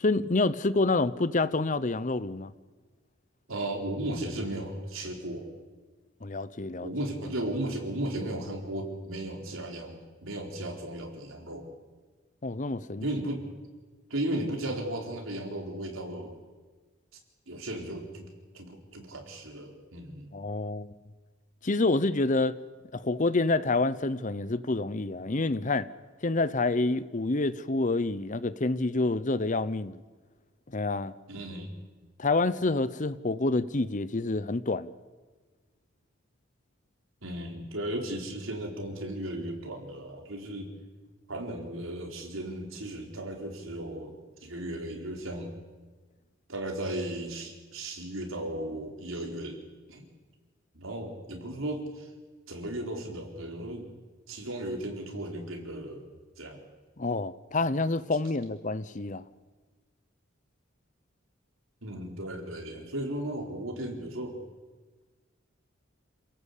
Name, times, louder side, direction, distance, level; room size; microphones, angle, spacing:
voice 1, 0.0-2.5 6.2-6.9 12.4-13.0 20.3-20.9 21.6-22.6 22.9-25.9 26.2-30.0 30.7-31.1 32.2-34.9 57.0-59.2, left 2 dB, 40° left, 0.8 m, -28 dB
voice 2, 3.5-5.5 6.8-11.7 13.0-13.4 14.1-16.4 17.5-18.3 18.5-20.3 31.3-31.7 37.2-40.7 41.3-45.5 46.5-49.6 49.9-50.1 50.7-52.1 52.5-53.9 54.3-56.1 56.4-56.6 61.8-64.4, right 1 dB, 80° right, 4.3 m, -35 dB
28.0 x 17.5 x 8.5 m
head